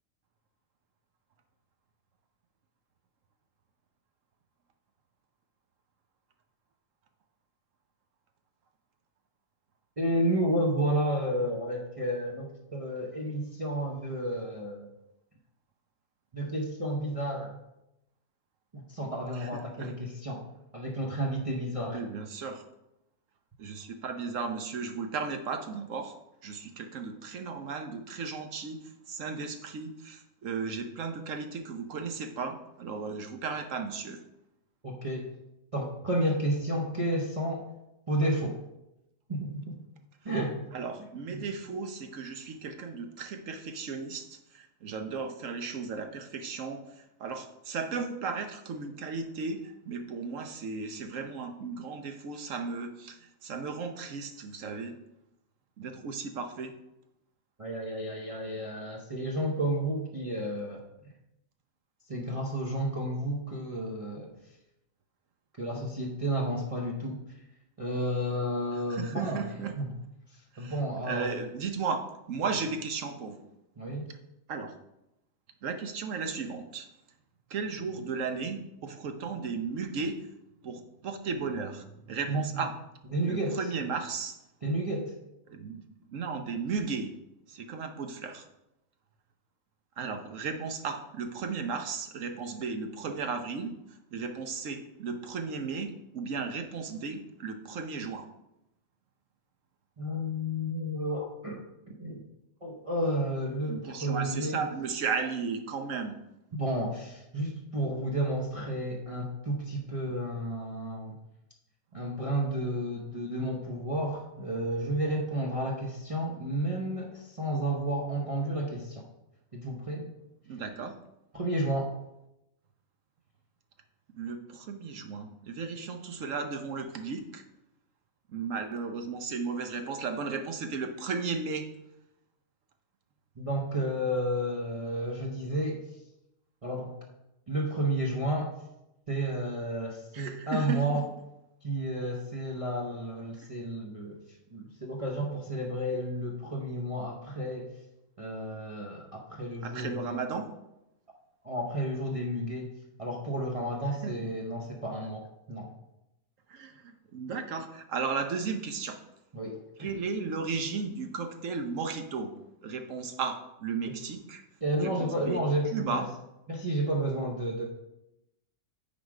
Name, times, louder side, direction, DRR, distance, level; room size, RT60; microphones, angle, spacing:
voice 1, 10.0-14.9 16.3-17.5 18.7-20.4 20.7-22.0 34.8-35.3 35.7-37.7 38.1-38.6 39.3-39.8 40.2-40.7 41.3-41.4 57.6-60.8 62.1-64.3 65.6-67.2 67.8-69.9 70.3-71.3 73.8-74.1 82.3-82.6 83.1-83.6 84.6-85.1 100.0-102.2 102.6-104.7 106.5-111.2 111.9-119.0 119.5-120.1 121.3-121.9 133.4-135.8 136.6-136.9 137.5-138.5 139.1-141.0 141.6-144.2 144.5-147.7 148.2-150.2 151.4-152.7 153.0-155.7 159.3-159.9 163.9-164.0 164.6-166.0 166.5-167.7, right 1 dB, 30° right, -2 dB, 0.8 m, -31 dB
voice 2, 19.4-19.9 21.9-22.6 23.6-26.1 26.4-34.2 40.7-55.0 55.8-56.7 68.9-69.8 70.5-70.7 71.0-73.4 74.5-74.7 75.6-76.9 77.5-80.2 80.6-82.7 83.3-84.4 85.5-85.8 86.1-87.1 87.5-88.4 90.0-93.8 94.1-98.3 103.7-106.2 120.5-120.9 124.1-127.4 128.3-131.7 140.1-141.0 149.6-150.5 154.0-154.1 156.5-159.0 159.8-162.3 162.6-164.4 165.0-165.4 165.7-166.1, right 5 dB, 70° right, 6 dB, 1.1 m, -35 dB
9.7 x 4.1 x 4.8 m, 0.88 s
omnidirectional pair, 1.4 m